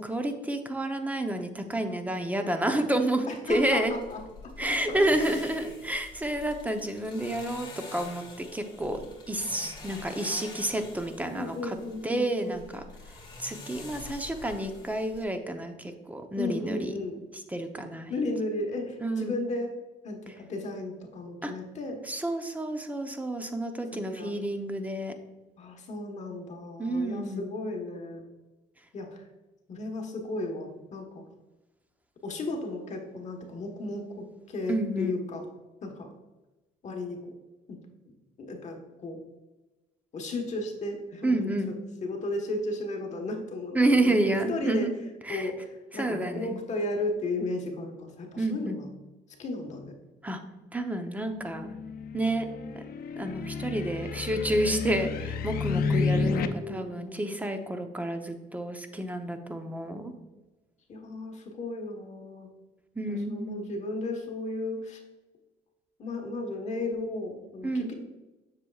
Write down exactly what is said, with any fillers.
クオリティ変わらないのに高い値段嫌だなと思ってそれだったら自分でやろうとか思って結構一なんか一式セットみたいなの買って、うん、なんか月、まあ、さんしゅうかんにいっかいぐらいかな、結構ぬりぬりしてるかな。ぬりぬりえ、うん、自分でなんていうかデザインとかも決めて。そうそうそうそう、その時のフィーリングで。あ、そうなんだ、うん、いやすごいね。いやそれはすごいわ。なんかお仕事も結構なんていうか黙々系っていうか、うんうん、なんか割にこうなんかこう集中して、うんうん、仕事で集中しないことはないと思う。一人でこうそうだね、黙々とやるっていうイメージがあるからさ、やっぱそういうのが好きなんだね。うんうん、あ、多分なんかね、あの一人で集中して黙々やるのが多分小さい頃からずっと好きなんだと思う。いやーすごいなー。私はもう自分でそういう、ま、まずネイルをその聞き、うん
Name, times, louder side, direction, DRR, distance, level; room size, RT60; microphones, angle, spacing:
voice 1, 0.0-3.9 4.6-11.8 12.0-12.8 13.4-16.9 17.5-18.1 19.0-19.4 21.4-21.5 22.1-25.1 26.8-27.5 34.7-35.2 41.2-41.7 43.7-44.9 45.3-45.5 45.9-46.6 48.4-48.8 50.2-50.4 50.7-51.8 52.1-52.5 52.7-52.8 53.2-60.1 63.0-63.7 67.6-67.9, right 1 dB, 10° right, 6 dB, 0.8 m, -30 dB
voice 2, 3.3-4.2 4.6-5.3 11.3-12.6 16.4-17.2 18.1-19.7 20.0-22.0 23.9-24.3 25.6-28.2 28.9-29.2 29.7-31.2 32.2-35.4 35.8-36.1 36.8-37.2 38.4-39.2 40.1-44.9 45.3-45.6 45.9-48.9 49.4-49.9 55.7-57.2 60.9-62.5 63.1-65.0 66.0-67.9, left 2 dB, 45° left, 2 dB, 1.3 m, -34 dB
sound 1, 3.5-15.2, left 3 dB, 25° left, 2.3 m, -46 dB
sound 2, 51.5-56.5, left 5 dB, 60° left, 0.6 m, -31 dB
7.3 x 6.8 x 2.4 m, 1.1 s
cardioid pair, 110°, 17 cm